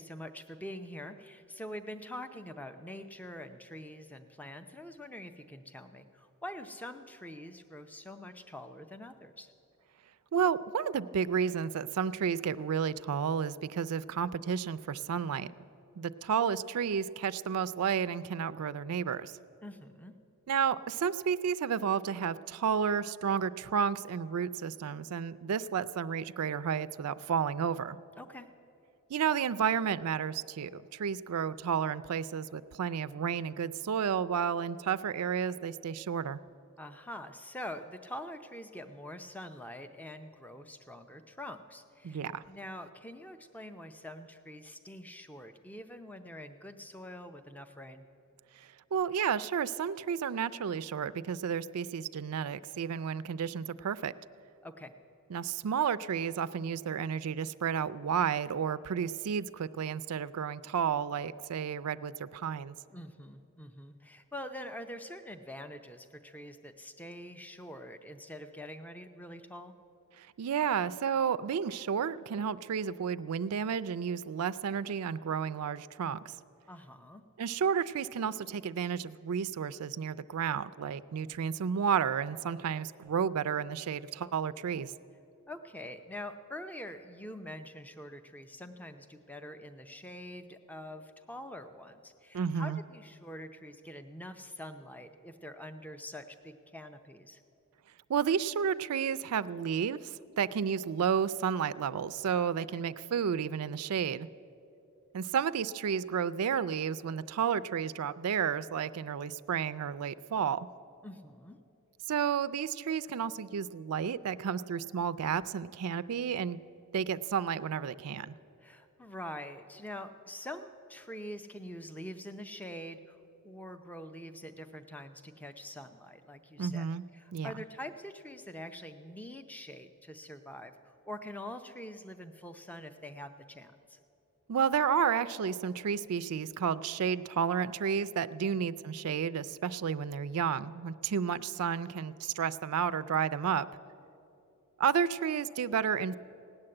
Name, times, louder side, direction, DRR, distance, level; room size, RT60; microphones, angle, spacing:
voice 1, 0.0-9.5 19.6-20.1 28.2-28.5 36.8-48.1 54.6-54.9 62.9-69.7 76.7-77.2 85.5-97.4 102.7-102.8 111.0-111.6 118.6-123.2 123.4-126.9 127.1-134.0 138.5-138.6, left 1 dB, 5° left, 8 dB, 0.5 m, -45 dB
voice 2, 10.3-15.5 16.0-19.3 20.5-28.0 29.1-36.4 42.0-42.4 48.9-54.1 55.3-62.8 70.2-76.3 77.4-84.9 92.3-92.8 98.1-104.3 105.1-110.7 112.1-116.6 116.9-118.4 126.6-127.0 127.3-127.5 134.5-143.7 144.8-146.2, right 7 dB, 90° right, 15 dB, 0.4 m, -31 dB
17.5 x 9.7 x 7.7 m, 2.7 s
head